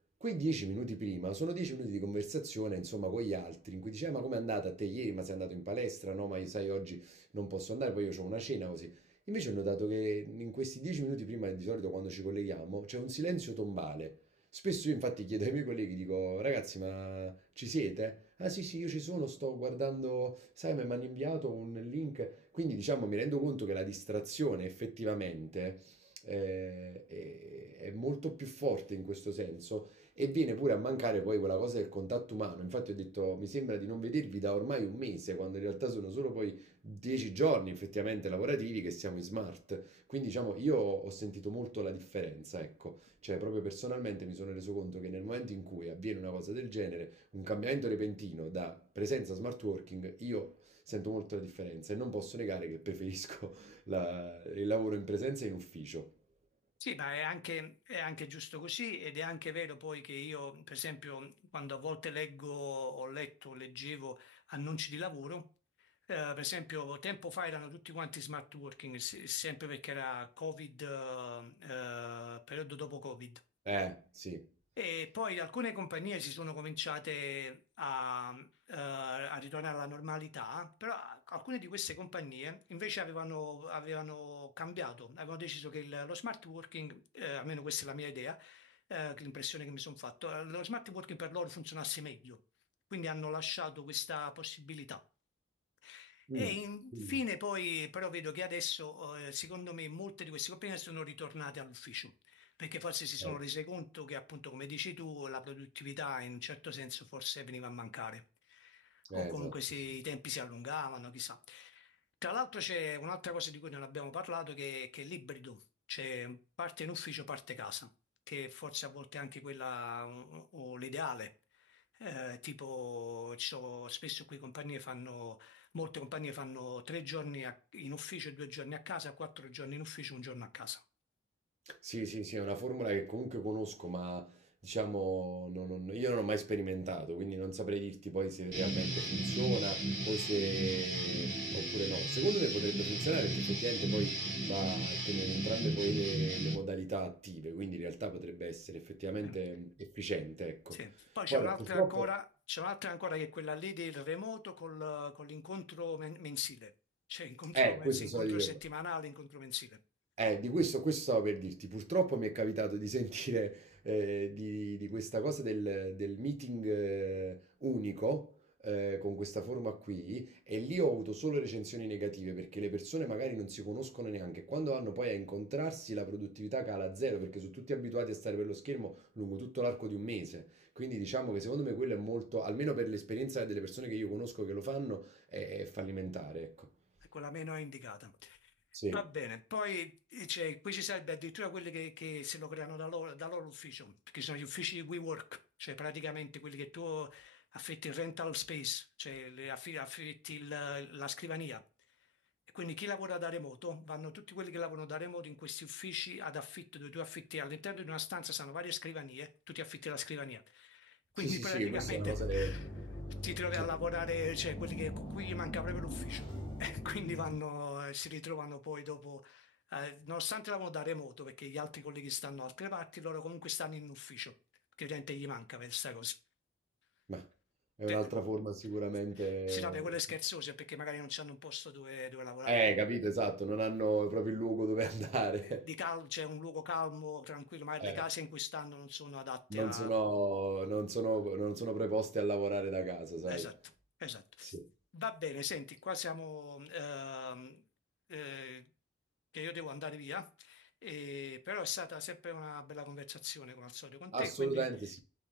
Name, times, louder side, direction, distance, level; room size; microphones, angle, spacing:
voice 1, 0.2-14.2 14.6-50.6 50.9-56.1 73.7-74.5 96.3-96.5 96.9-97.1 103.2-103.3 109.1-109.5 131.8-150.8 151.3-152.1 157.5-158.5 160.2-168.4 168.6-186.7 188.7-189.0 211.2-212.5 213.6-213.7 227.1-227.3 227.8-229.9 232.5-235.7 237.8-238.0 239.5-243.5 244.4-244.6 254.1-255.0, right 3 dB, 35° right, 0.5 m, -36 dB
voice 2, 56.8-65.4 66.1-73.4 74.8-92.4 92.9-95.0 95.8-108.2 108.5-111.9 112.2-115.6 115.9-117.9 118.3-121.3 121.7-130.8 149.2-149.4 150.7-150.9 151.2-152.2 152.5-156.7 157.1-159.8 187.1-188.4 188.9-195.2 195.6-201.6 202.5-212.6 213.2-216.3 216.6-224.3 224.8-226.1 227.9-228.1 229.2-232.8 235.4-239.9 243.3-243.5 244.0-244.5 244.9-247.6 248.1-248.7 249.3-254.6, left 6 dB, 75° left, 0.4 m, -41 dB
Guitar, 138.5-146.5, right 1 dB, 60° right, 1.2 m, -36 dB
Tension Ambience, 211.7-217.3, left 1 dB, 25° left, 1.0 m, -41 dB
3.1 x 3.0 x 3.5 m
head